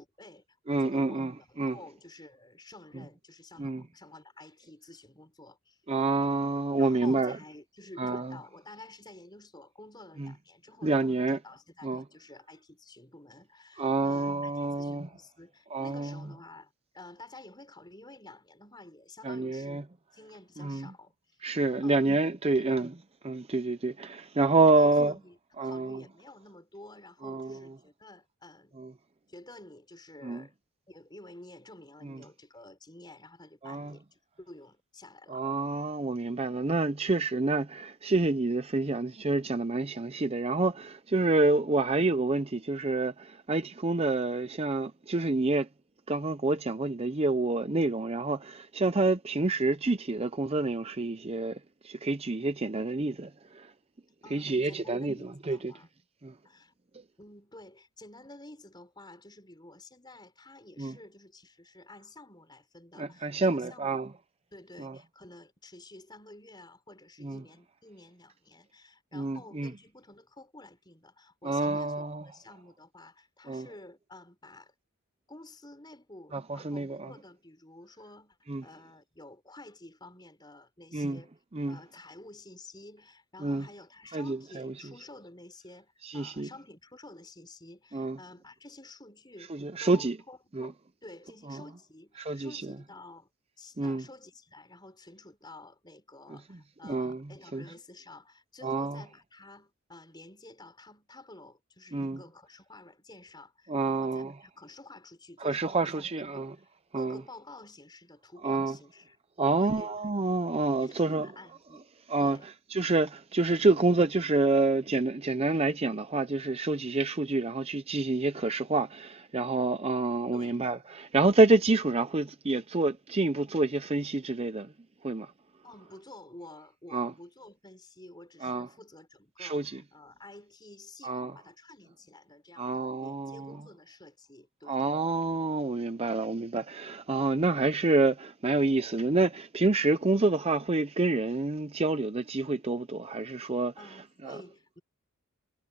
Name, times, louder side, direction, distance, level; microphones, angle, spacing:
voice 1, 0.0-5.8 6.8-19.8 20.1-21.1 21.8-22.2 22.6-22.7 24.7-28.7 29.3-30.5 30.9-34.0 34.4-35.5 54.2-55.9 56.4-56.7 57.2-64.0 64.5-74.7 75.3-78.4 78.6-81.3 81.7-93.3 93.6-106.5 106.9-109.2 109.6-109.9 110.8-111.9 112.2-112.5 120.3-120.7 125.6-134.8 143.8-144.8, left 2 dB, 20° left, 5.6 m, -51 dB
voice 2, 0.7-1.8 3.6-3.8 5.9-7.4 8.0-8.4 10.2-10.3 10.8-11.4 11.8-12.0 13.8-15.1 15.7-16.2 19.2-19.8 20.6-20.8 21.4-23.0 23.2-25.1 25.6-26.0 27.2-27.6 28.8-28.9 30.2-30.4 33.6-34.0 35.3-45.7 46.1-53.7 54.3-55.7 56.2-56.3 60.8-60.9 63.0-64.1 64.8-64.9 67.2-67.4 69.1-69.7 71.4-72.3 73.5-73.7 76.3-77.1 78.5-78.6 80.9-81.2 81.5-81.8 83.4-83.6 84.1-84.7 86.0-86.5 87.9-88.2 89.5-90.2 90.5-90.7 91.5-91.6 92.2-92.8 93.8-94.0 96.8-97.6 98.6-99.0 101.9-102.2 103.7-104.3 105.4-106.6 106.9-107.2 108.4-108.8 109.4-111.3 112.1-112.4 112.7-124.7 125.0-125.3 126.9-127.1 128.4-128.7 129.4-129.8 131.0-131.3 132.6-133.6 134.7-143.7 144.2-144.4, right 2 dB, 25° right, 0.6 m, -28 dB
head